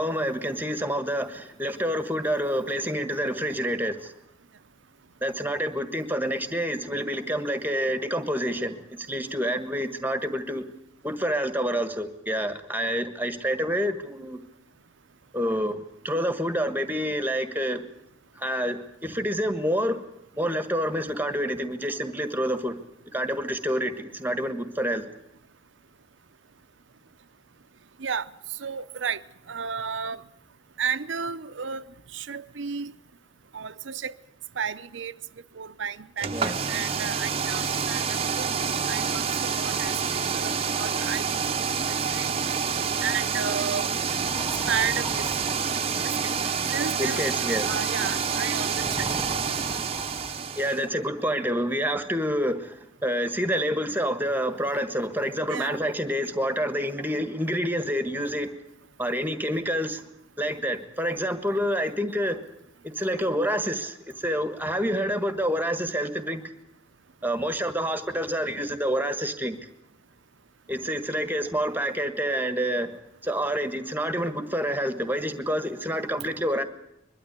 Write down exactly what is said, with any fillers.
we can see some of the leftover food are placing into the refrigerators. That's not a good thing for the next day. It will become like a decomposition. It leads to, and it's not able to good for health our also. Yeah, I I straight away to uh, throw the food, or maybe like uh, uh, if it is a more more leftover means we can't do anything. We just simply throw the food. We can't able to store it. It's not even good for health. Yeah, so right. Uh, and uh, uh, should we also check expiry dates before buying packets and uh, items? And uh, I also want as because I and uh, expired biscuits. Biscuits, yes. Uh, yeah, I also check. Yeah, that's a good point. We have to uh, see the labels of the products. For example, yeah. Manufacturing dates, what are the ingre- ingredients they use it, or any chemicals like that. For example, I think uh, it's like a Oasis. It's a. Have you heard about the Oasis health drink? Uh, most of the hospitals are using the Oasis drink. It's it's like a small packet and uh, it's orange. It's not even good for health. Why? Just because it's not completely orange.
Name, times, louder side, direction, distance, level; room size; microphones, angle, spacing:
voice 1, 0.0-4.1 5.2-10.6 11.0-14.4 15.3-17.8 18.3-20.0 20.3-22.8 23.1-25.0 36.3-36.5 47.0-47.7 50.6-58.5 59.0-60.0 60.4-62.4 62.8-66.4 67.2-69.6 70.7-72.9 73.2-76.6, equal, 10° right, 1.5 m, -28 dB
voice 2, 28.6-29.2 29.5-30.2 30.8-31.8 32.1-32.9 33.5-34.1 34.6-35.1 35.6-41.6 42.1-42.6 43.0-43.9 44.7-45.3 46.7-49.1 55.5-55.8, right 6 dB, 90° right, 0.8 m, -33 dB
sound 1, 36.2-50.8, right 6 dB, 35° right, 0.9 m, -28 dB
Breathing, 44.1-45.6 46.4-47.0 48.7-50.4, left 1 dB, 5° left, 0.8 m, -40 dB
22.5 x 12.5 x 9.6 m
head